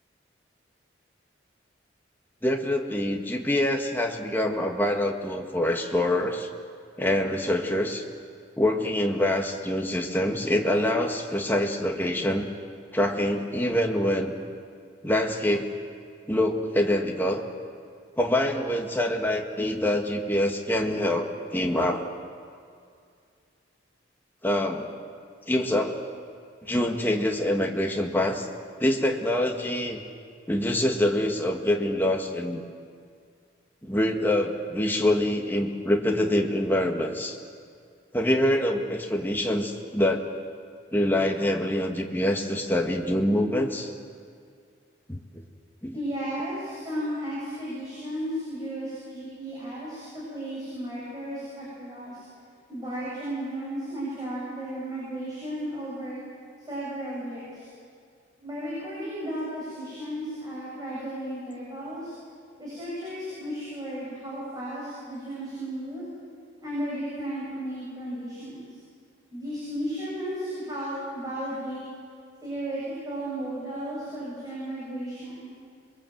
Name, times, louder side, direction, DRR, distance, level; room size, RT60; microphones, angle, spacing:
voice 1, 2.4-6.5 7.0-8.0 8.6-12.5 12.9-14.3 15.0-15.7 16.3-17.5 18.2-22.0 24.4-24.9 25.5-26.0 26.6-28.5 28.8-30.0 30.5-32.6 33.8-37.4 38.1-40.3 40.9-43.9 45.1-45.2 45.8-45.9, left 1 dB, 10° left, 2 dB, 1.7 m, -25 dB
voice 2, 45.9-52.2 52.7-56.2 56.6-57.7 58.4-62.1 62.6-66.1 66.6-68.8 69.3-71.9 72.4-75.5, equal, 20° right, -7 dB, 7.6 m, -34 dB
27.5 x 22.0 x 7.9 m, 2.3 s
head